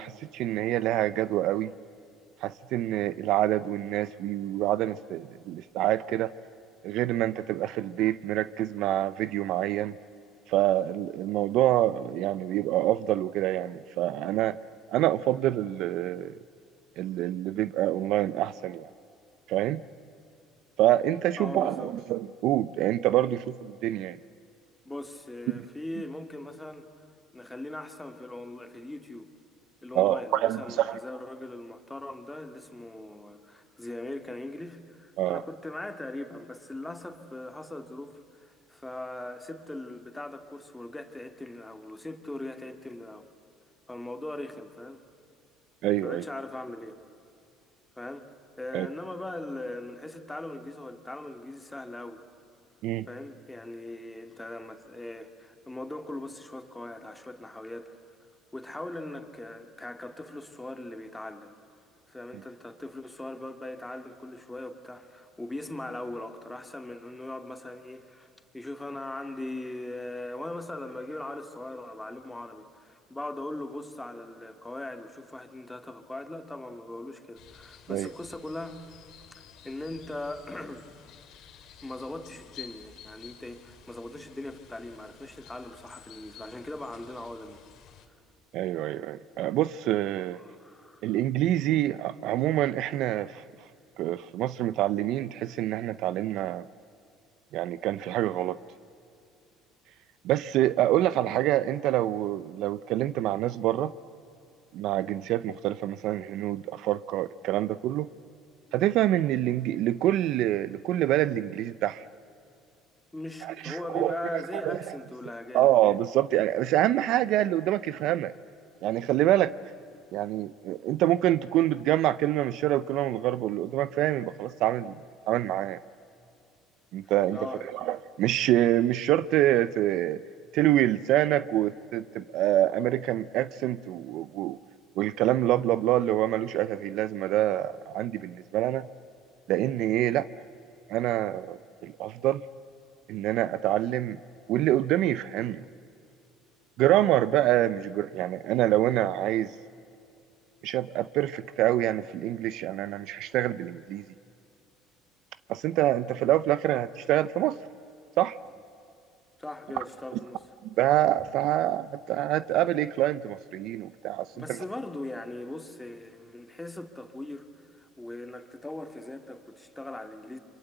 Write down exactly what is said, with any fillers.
حسيتش إن هي لها جدوى أوي، حسيت إن العدد والناس و وعدم است الاستيعاب كده، غير ما أنت تبقى في البيت مركّز مع فيديو معيّن، فال الموضوع يعني بيبقى أفضل وكده يعني، فأنا أنا أفضّل ال ال اللي بيبقى أونلاين أحسن يعني، فاهم؟ فأنت شوف اه بقى بالظبط. قُل، أنت برضه شوف الدنيا يعني. بص، آه، في ممكن مثلا نخلينا احسن في الأون- في اليوتيوب آه، الاونلاين، مثلا زي الراجل المحترم ده اللي اسمه زي امريكان انجليش. انا آه، كنت معاه تقريبا، بس للاسف آه، حصلت ظروف، فسبت البتاع ده الكورس ورجعت عدت من الاول، وسبته ورجعت عدت من الاول. فالموضوع رخم، فاهم؟ أيوه، فمبقتش أيوه، عارف اعمل ايه، فاهم؟ آه، أيوه. انما بقى ال- من حيث التعلم الانجليزي، هو التعلم الانجليزي سهل قوي، إمم، فاهم؟ يعني انت لما ت- آه، الموضوع كله بس شويه قواعد على شويه نحويات، وتحاول انك ك- كالطفل الصغير اللي بيتعلم، فاهم؟ إمم، انت انت الطفل الصغير بيقعد بقى يتعلم كل شويه وبتاع، وبيسمع الاول اكتر احسن من انه يقعد مثلا ايه يشوف. انا عندي آه، وانا مثلا لما اجيب العيل الصغير وانا بعلمه عربي، بقعد اقول له بص على القواعد وشوف واحد اتنين تلاته في القواعد، لا طبعا ما بقولوش كده. بس أيوه، القصه كلها ان انت ما ظبطتش الدنيا، يعني انت ايه، ما ظبطناش الدنيا في التعليم، ما عرفناش نتعلم صح في الانجليزي، عشان كده بقى عندنا عقده منه. أيوه، أيوه، أيوه. آآ بُص، آه، الإنجليزي ع عمومًا إحنا ف ف في مصر متعلّمين تحس إن إحنا اتعلمنا يعني كان في حاجة غلط. بس أقول لك على حاجة، أنت لو لو اتكلمت مع ناس برّه، مع جنسيات مختلفة مثلًا هنود، أفارقة، الكلام ده كله، هتفهم إن الإنج لكل لكل بلد الإنجليزي بتاعها. مش هو بيبقى زي اكسنت ولهجات آه كده. بالضبط يعني، بس أهم حاجة اللي قدامك يفهمك. يعني خلّي بالك، يعني أنت ممكن تكون بتجمّع كلمة من الشرق وكلمة من الغرب واللي قدامك فاهم، يبقى خلاص اتعامل اتعامل معاه. أنت أنت اه فاهم، مش مش شرط ت تلوي لسانك وت تبقى American accent و و والكلام بلا، بلا، بلا اللي هو ما لوش أي لازمة ده عندي بالنسبة لي أنا، لإن إيه، لأ، أنا الأفضل إن أنا أتعلّم واللي قدّامي يفهمني. grammar بقى مش جر يعني أنا لو أنا عايز مش هابقى perfect أوي يعني في الEnglish، يعني أنا مش هاشتغل بالإنجليزي. أصل أنت أنت في الأول وفي الآخر هتشتغل في مصر، صح؟ صح كده، تشتغل في مصر. ف فهت هتقابل إيه client مصريين وبتاع، أصل أنت بس مش برضو يعني بص، من حيث التطوير وانك تطور في ذاتك وتشتغل على الانجليزي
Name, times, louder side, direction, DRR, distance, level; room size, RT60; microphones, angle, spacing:
voice 1, 0.0-1.7 2.4-6.3 6.8-10.0 10.5-14.5 14.9-16.4 17.0-18.9 19.5-19.8 20.8-24.2 29.9-31.0 35.2-35.4 45.8-46.2 48.7-48.9 52.8-53.1 77.9-78.1 88.5-90.4 91.0-93.4 94.0-96.6 97.5-98.6 100.2-103.9 104.7-108.1 108.7-112.0 113.4-115.0 115.5-118.3 118.8-119.5 120.1-125.8 126.9-127.4 127.7-130.2 130.5-134.6 135.0-138.9 139.5-140.3 140.9-142.4 143.1-144.2 144.5-145.6 146.8-149.5 150.6-154.1 155.5-157.6 158.2-158.4 160.8-164.6, right 13 dB, 70° right, 17 dB, 0.6 m, -26 dB
voice 2, 21.4-21.9 24.9-26.9 27.3-29.3 29.8-43.3 43.9-45.0 46.0-47.0 48.0-48.3 48.6-52.2 53.1-57.9 58.5-61.5 62.1-68.3 68.5-78.8 79.6-80.8 81.8-87.6 90.3-91.2 113.1-115.7 127.3-127.7 159.4-160.4 164.3-167.5 167.8-170.4, left 1 dB, 10° left, 6 dB, 2.4 m, -40 dB
birds singing in the autumn forest - front, 77.3-88.1, left 8 dB, 65° left, 2.3 m, -52 dB
sound 1, 158.4-159.0 159.7-160.6 161.2-161.7 162.0-162.2 162.5-162.8, left 2 dB, 35° left, 3.4 m, -57 dB
28.5 x 24.5 x 8.1 m, 2.6 s
supercardioid pair, 90°, 0 cm